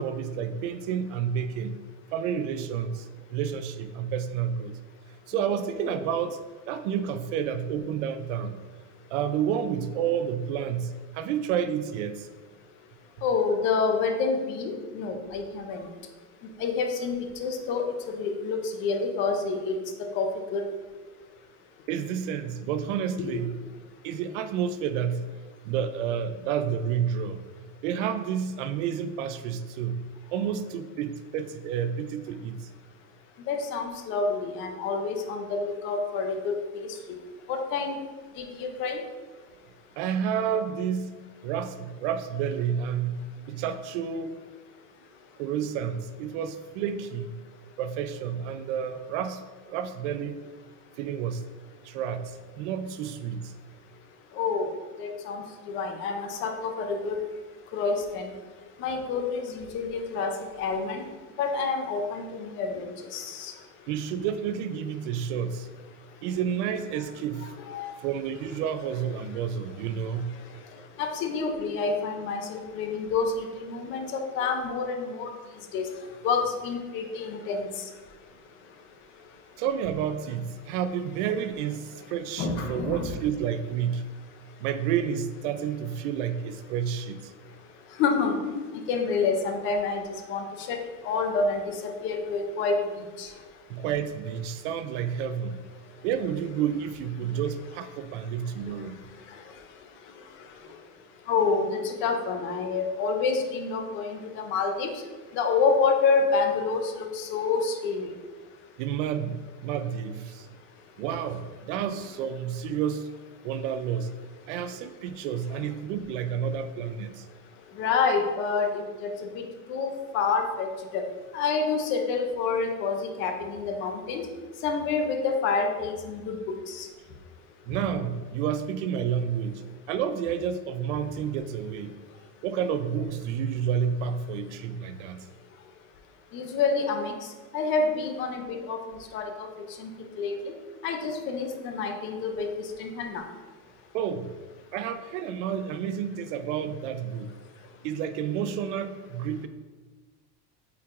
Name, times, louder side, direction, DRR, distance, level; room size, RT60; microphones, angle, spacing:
voice 1, 0.0-1.8 2.1-4.8 5.3-6.4 6.7-8.6 9.1-12.3 21.9-23.6 24.0-25.3 25.6-27.4 27.8-30.0 30.3-32.7 40.0-41.2 41.4-44.3 45.4-47.4 47.8-50.4 51.0-51.4 51.8-53.6 63.9-65.7 66.2-67.5 68.0-70.4 79.6-84.1 84.6-87.3 93.7-95.6 96.0-99.0 108.8-110.5 111.0-113.1 113.4-114.1 114.5-117.3 127.7-129.6 129.9-131.9 132.4-135.3 143.9-144.3 144.7-147.3 147.8-149.5, right 8 dB, 50° right, 10 dB, 0.5 m, -30 dB
voice 2, 5.5-5.9 13.2-15.9 16.6-20.6 33.5-37.2 37.5-38.0 38.4-39.0 54.4-54.7 55.0-57.2 57.7-58.3 58.8-61.0 61.4-62.8 63.1-63.5 67.7-67.9 71.0-75.3 75.7-75.9 76.2-77.7 82.4-83.1 88.0-88.6 88.9-93.3 99.3-99.4 101.3-105.0 105.3-108.1 117.8-120.7 120.9-121.0 121.3-124.2 124.6-126.4 126.7-126.9 136.3-137.1 137.5-138.8 139.1-139.5 139.8-139.9 140.2-140.3 140.8-143.2, left 4 dB, 25° left, 4 dB, 0.4 m, -28 dB
8.4 x 4.6 x 2.4 m, 1.3 s
supercardioid pair, 150°, 48 cm